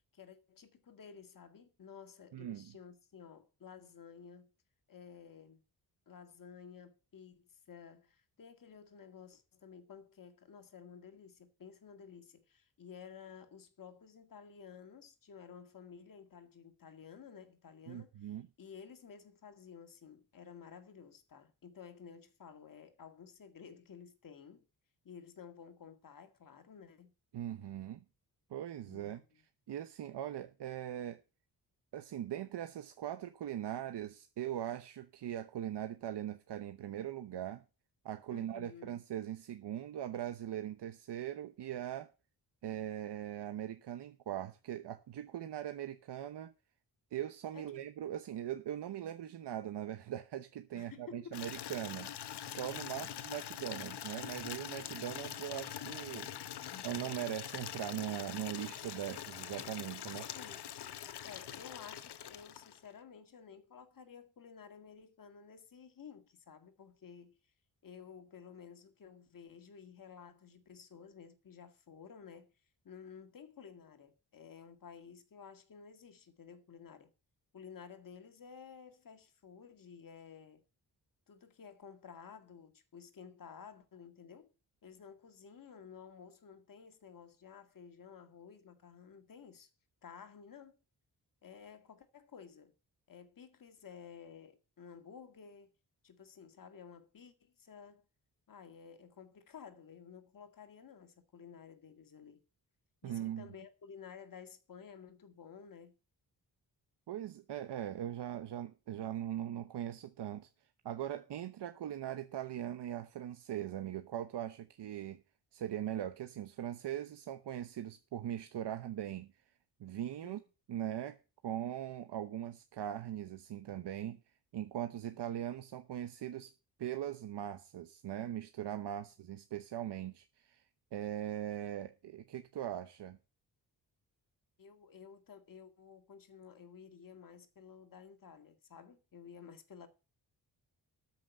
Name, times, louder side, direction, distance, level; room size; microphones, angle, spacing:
voice 1, 0.1-4.5 4.9-5.6 6.1-24.6 25.0-27.1 28.9-29.3 38.3-39.0 47.5-47.8 50.7-51.4 52.9-53.3 56.5-56.7 60.0-60.7 61.2-67.4 67.8-72.5 72.8-77.1 77.5-80.6 81.3-84.5 84.8-89.7 90.0-90.8 91.4-92.7 93.1-95.8 96.0-98.0 98.5-102.4 103.0-105.9 120.2-120.4 134.6-139.9, left 7 dB, 55° left, 1.9 m, -53 dB
voice 2, 2.3-2.7 17.9-18.5 27.3-28.0 28.5-29.2 29.7-31.2 31.9-37.6 38.0-42.1 42.6-46.5 47.1-56.3 56.8-60.2 103.0-103.5 107.1-110.5 110.8-115.2 115.5-119.3 119.8-120.4 120.7-121.2 121.4-124.2 124.5-126.5 126.8-130.6 130.9-133.2, right 11 dB, 90° right, 0.9 m, -40 dB
Water tap faucet / Liquid, 51.3-62.9, left 10 dB, 80° left, 1.0 m, -44 dB
13.0 x 5.9 x 6.8 m
wide cardioid pair, 160°, 40 cm